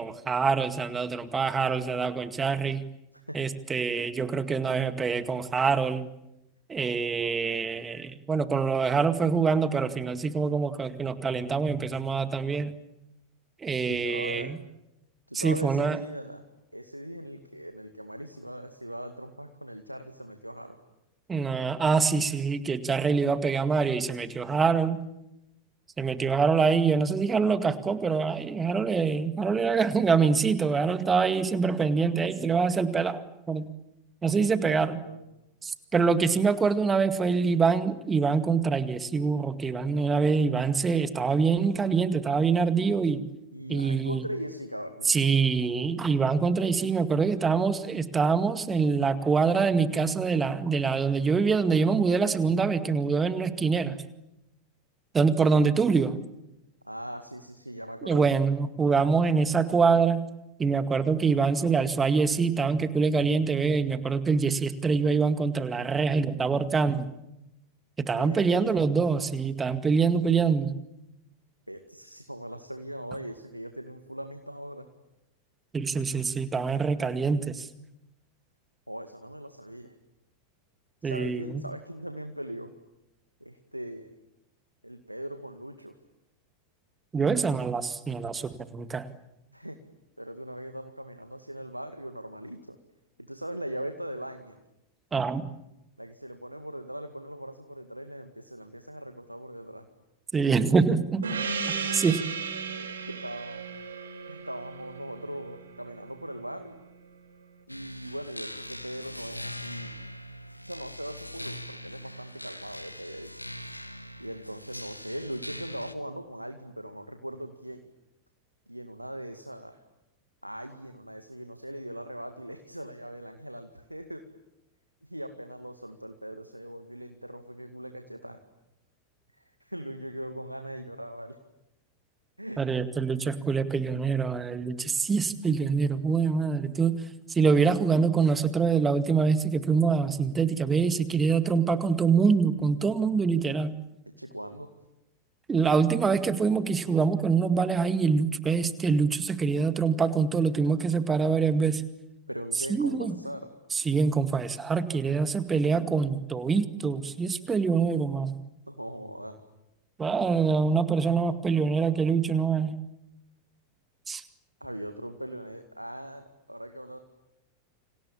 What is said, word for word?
con Harold, se han dado trompadas, Harold se ha dado con Charry. Este, yo creo que una vez me pegué con Harold. Eh, bueno, con lo de Harold fue jugando, pero al final sí como, como que nos calentamos y empezamos a dar también. Eh, sí, fue una... una- ah, sí, sí, sí, que Charry le iba a pegar a Mario y se metió Harold. Se metió Harold ahí. Yo no sé si Harold lo cascó, pero ay, Harold, eh, Harold era gamincito. Harold estaba ahí siempre pendiente. Ahí, ¿qué le va a hacer el pela? No sé si se pegaron. Pero lo que sí me acuerdo una vez fue el Iván, Iván contra Jesse Burro, que Iván, una vez Iván se estaba bien caliente, estaba bien ardido y, Iván y contra Jessica, ¿verdad? sí, Iván contra Jesse, me acuerdo que estábamos, estábamos en la cuadra de mi casa de la, de la, donde yo vivía, donde yo me mudé la segunda vez, que me mudé en una esquinera, donde, por donde Tulio. Ah, sí, sí, sí, ya me Y acuerdo. bueno, jugamos en esa cuadra y me acuerdo que Iván se le alzó a Jesse, estaban que cule caliente, ve, y me acuerdo que el Jesse estrelló a Iván contra la reja y lo estaba ahorcando. Estaban peleando los dos, sí, estaban peleando, peleando. Esa fue la serie ahora y eso que ya tiene un fundamento ahora. Sí, sí, sí, sí, estaban recalientes. O esa no me la sabía. ¿Sabes quién, Sí. sabes quién también peleó? Este, el Pedro con Lucho. Yo esa no las, no la supe nunca. Pero que una vez íbamos caminando así en el barrio, normalito. Y tú sabes la llaveta del ángel. Ah, La que se le pone por detrás, le pone los brazos por detrás y, le- y se lo empiezan a recortar por detrás. sí. Sí. Estábamos, estábamos nosotros caminando por el barrio. Y bueno, yo sé que Pedro no, o sea, no se da su lujo, pues él es bastante calmado, Pedro. Y entonces, no sé, Lucho se andaba jugando con alguien, pero no recuerdo quién. Y en una de esas, ay, en una de esas, yo no sé, le dio la rebaja y le hizo la llave del ángel al Pedro. Y apenas lo soltó el Pedro, se volvió y le enterró que culo de cachetada. El Lucho quedó con ganas de llorar, ¿vale? Madre, este Lucho es culé peleonero, madre. El Lucho sí es peleonero, buena madre. Tú, si lo vieras jugando con nosotros la última vez que fuimos a Sintética, ve, se quiere dar trompa con todo mundo, con todo mundo literal. Eche, ¿cuándo? La última vez que fuimos, que jugamos con unos vales ahí, el Lucho, este, el Lucho se quería dar trompa con todo, lo tuvimos que separar varias veces. Pero en Sí, Confavesar. siguen con Faesar, quiere darse pelea con todito, sí es peleonero, man. Joda. Ah, una persona más peleonera que Lucho no es. Había otro peleonero. Ah, ahora que hablas.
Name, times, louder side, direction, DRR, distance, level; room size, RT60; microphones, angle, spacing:
voice 1, 0.0-2.8 3.3-6.1 6.7-12.7 13.6-14.6 15.3-16.0 21.3-25.0 26.0-33.2 33.5-33.7 34.2-35.0 35.6-43.2 43.7-44.3 45.1-54.0 55.1-56.1 58.1-60.2 60.6-67.1 68.0-70.7 75.7-77.7 81.0-81.6 87.1-89.1 95.1-95.5 100.3-101.3 101.9-102.2 132.6-137.0 137.3-143.8 145.5-151.8 152.7-153.2 153.7-158.4 160.0-162.8 164.1-164.2, right 5 dB, 15° right, 11 dB, 2.1 m, -25 dB
voice 2, 3.1-3.6 13.9-14.6 15.3-16.4 16.7-20.8 34.3-35.3 43.5-45.4 56.9-58.3 68.1-68.9 71.7-74.9 78.9-79.9 81.0-82.7 83.4-84.1 84.8-85.9 89.5-89.8 90.2-92.8 93.2-94.6 96.0-99.9 101.6-102.0 102.6-103.7 104.3-106.8 107.7-110.0 110.6-113.5 114.2-117.8 118.7-119.8 120.4-124.3 125.0-128.4 129.3-131.4 132.4-132.8 144.2-144.8 152.3-153.5 158.7-159.4 164.6-167.0, right 1 dB, 90° right, 7 dB, 2.0 m, -40 dB
Gong, 101.2-106.2, right 5 dB, 70° right, 4.5 m, -35 dB
sound 1, 107.7-115.9, left 1 dB, 90° left, 1.9 m, -41 dB
29.0 x 27.5 x 7.3 m, 0.90 s
figure-of-eight pair, 90°, 0 cm